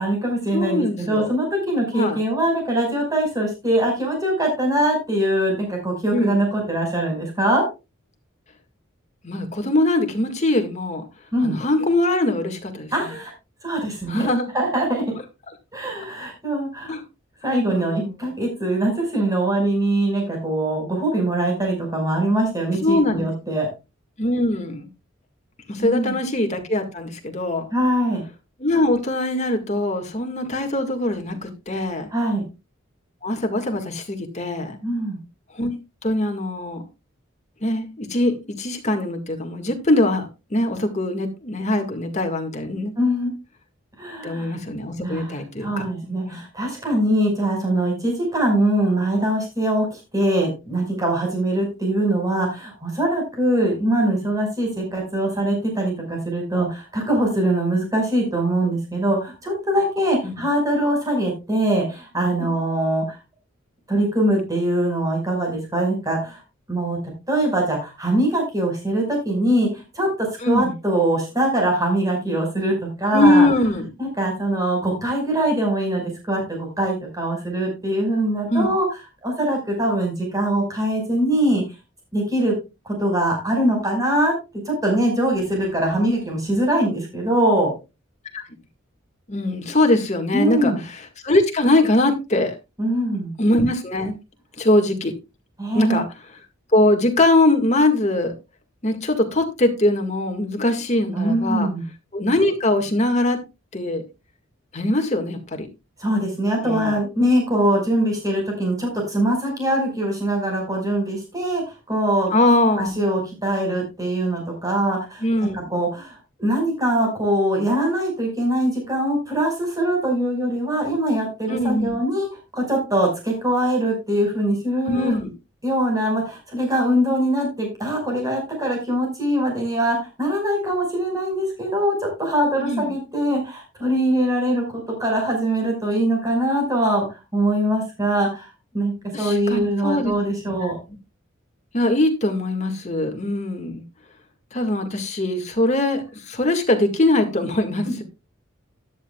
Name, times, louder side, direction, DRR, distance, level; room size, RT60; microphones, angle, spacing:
voice 1, 0.0-7.6 11.3-11.6 12.9-13.3 13.6-14.3 14.5-15.0 15.7-16.9 17.4-23.7 25.8-26.2 27.7-28.2 32.1-32.4 34.8-35.2 43.0-43.3 44.0-44.5 45.0-63.2 63.9-66.4 66.7-67.0 67.3-73.5 74.0-78.9 79.2-81.6 82.1-82.5 82.9-84.3 84.7-87.7 90.3-90.8 92.8-93.3 95.6-96.0 101.1-101.8 106.0-112.3 112.8-115.2 115.7-122.3 122.5-125.1 125.6-137.0 137.3-138.5 138.7-138.9 139.2-140.8 147.9-148.0, right 1 dB, 15° right, 0 dB, 5.3 m, -22 dB
voice 2, 0.5-1.3 1.9-2.2 6.1-6.4 9.2-11.0 11.4-13.1 14.1-14.5 16.9-17.0 17.7-18.3 22.8-23.3 24.2-24.9 25.7-27.7 28.6-32.1 33.2-34.8 35.5-35.7 36.0-36.8 37.6-42.9 44.2-45.9 46.2-46.4 60.2-60.4 62.4-62.5 70.4-70.7 73.1-73.9 78.5-78.7 88.3-88.4 89.3-92.5 93.4-94.2 94.6-95.1 95.8-96.0 96.7-98.3 98.8-101.7 102.1-103.4 103.7-104.0 104.7-105.7 106.6-107.0 112.3-113.0 115.2-115.6 121.5-122.0 124.9-125.3 132.6-132.9 139.1-140.1 140.4-140.7 141.7-143.8 144.5-148.0, left 1 dB, 35° left, 5 dB, 2.0 m, -22 dB
13.5 x 11.0 x 2.4 m, 0.26 s
head